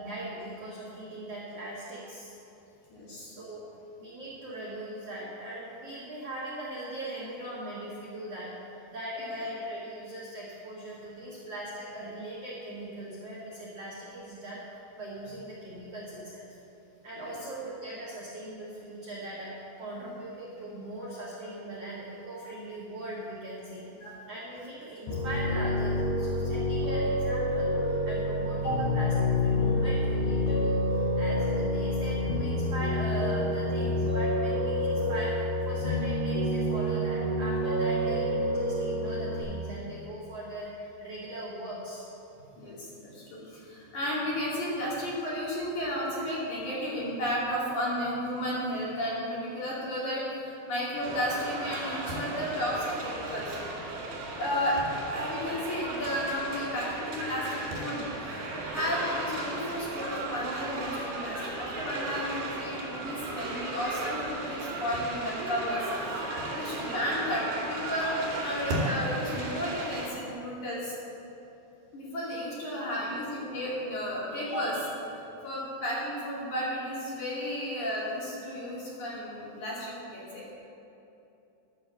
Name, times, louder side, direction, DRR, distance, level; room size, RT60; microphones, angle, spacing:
voice 1, 0.0-2.3 3.2-3.7 4.0-14.6 15.0-16.5 17.0-29.1 29.4-42.1 72.8-73.0, right 1 dB, 75° right, -6 dB, 1.4 m, -40 dB
voice 2, 2.9-3.3 9.2-9.3 17.2-17.3 24.0-24.1 28.6-28.8 42.6-53.6 54.4-58.0 58.7-65.9 66.5-70.9 71.9-74.9 75.4-80.4, equal, 45° left, -7 dB, 3.2 m, -33 dB
Piano, 25.1-39.4, left 1 dB, 80° left, 5.3 m, -28 dB
sound 1, 51.0-70.1, right 2 dB, 60° right, 4.1 m, -35 dB
12.0 x 6.7 x 7.4 m, 2.8 s
omnidirectional pair, 5.5 m